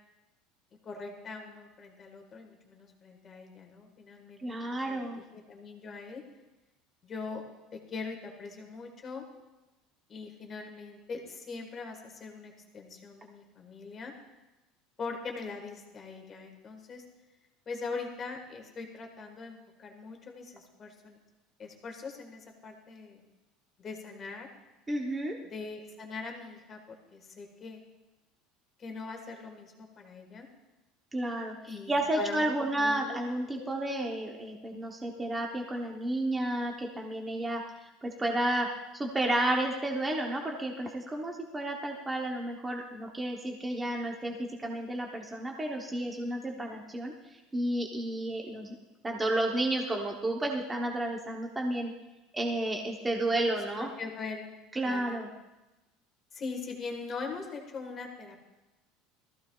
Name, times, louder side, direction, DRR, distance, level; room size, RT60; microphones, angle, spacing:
voice 1, 0.8-6.2 7.0-7.4 7.7-9.2 10.1-14.1 15.0-17.0 17.7-21.2 21.6-23.2 23.8-24.5 25.4-27.8 28.8-30.5 31.7-33.2 33.6-33.7 46.2-46.8 53.8-54.5 54.8-55.3 56.3-58.4, left 4 dB, 20° left, 3 dB, 1.5 m, -42 dB
voice 2, 4.4-5.2 24.9-25.4 31.1-47.1 47.5-48.8 49.0-51.9 52.3-53.9 54.8-55.3, right 1 dB, 10° right, 1 dB, 0.8 m, -32 dB
19.5 x 14.5 x 2.3 m, 1.0 s
cardioid pair, 180°, 0 cm